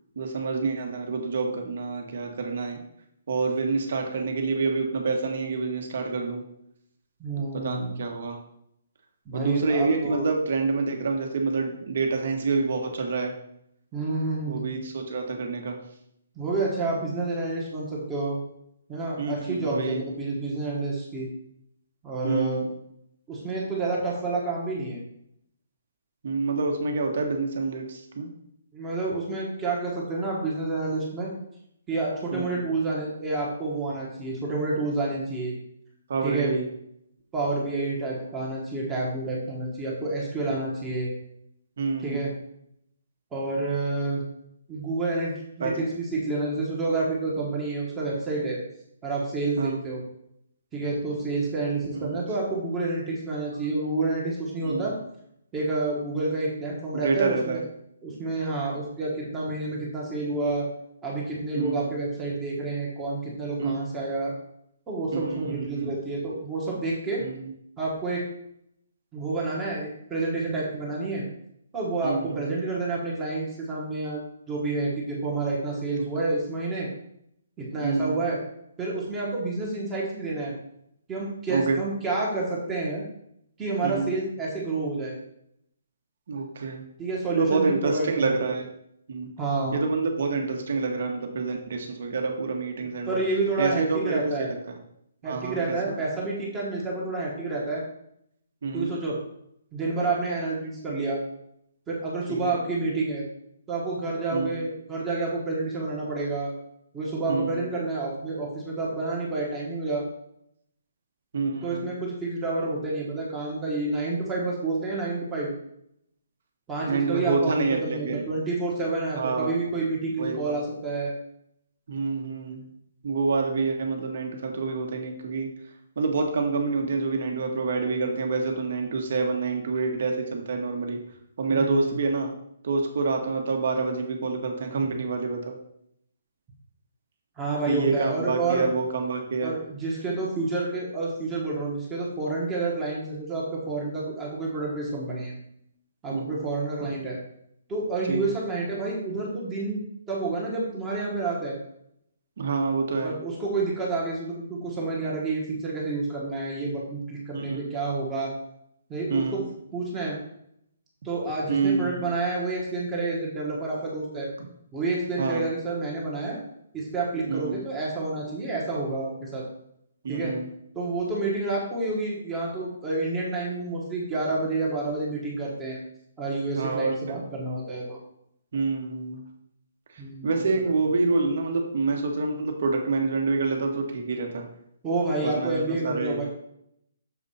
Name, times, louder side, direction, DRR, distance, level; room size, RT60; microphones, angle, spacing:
voice 1, 0.2-2.8 3.3-6.4 7.5-8.4 9.3-13.3 14.5-15.8 19.2-20.0 22.2-22.6 26.2-28.3 32.3-32.6 36.1-36.6 41.8-42.3 45.6-45.9 49.6-49.8 51.9-52.0 54.7-54.9 56.9-57.6 61.5-61.9 63.6-63.8 65.1-65.9 67.2-67.5 72.0-72.4 76.0-76.1 77.8-78.2 81.5-81.8 83.8-84.1 86.3-86.8 87.3-88.6 89.1-89.3 89.7-93.2 93.6-94.2 95.2-96.0 98.6-98.9 102.3-102.5 104.3-104.5 107.3-107.6 111.3-111.8 116.9-118.2 119.2-119.5 120.2-120.5 121.9-122.6 123.0-125.5 126.0-131.0 131.4-132.3 132.6-135.5 137.7-139.5 146.1-146.3 148.1-148.2 152.4-153.2 157.3-157.6 159.1-159.4 161.5-162.0 165.2-165.4 167.3-167.6 170.0-170.5 176.5-176.9 178.5-179.2 180.2-184.4 185.2-185.6 185.8-186.2, right 4 dB, 45° right, 3 dB, 1.3 m, -27 dB
voice 2, 7.2-8.0 9.2-10.3 13.9-14.6 16.3-18.4 18.9-21.3 22.0-22.6 23.3-25.0 28.7-31.3 31.9-35.5 36.2-36.5 37.3-41.1 42.0-42.3 43.3-44.2 44.7-48.6 49.0-50.0 50.7-54.9 55.5-57.6 58.0-60.7 61.0-64.3 64.9-67.2 67.8-68.2 69.1-71.2 71.7-74.2 74.5-76.9 77.6-78.4 78.8-80.5 81.1-83.0 83.6-85.2 87.0-88.6 89.4-89.8 92.8-94.5 95.2-97.8 98.7-99.2 99.7-101.2 101.9-103.2 103.7-106.5 106.9-110.0 111.6-115.5 116.7-121.1 131.5-132.0 137.4-138.7 139.4-145.3 146.0-147.2 147.7-151.6 153.0-158.3 158.9-159.4 159.7-160.2 161.0-164.3 164.7-166.4 166.7-169.4 170.1-170.3 170.7-175.8 176.2-178.0 180.0-180.6 184.8-186.2, right 3 dB, 10° right, -4 dB, 1.2 m, -29 dB
7.1 x 4.0 x 5.5 m, 0.73 s
hypercardioid pair, 180°, 0 cm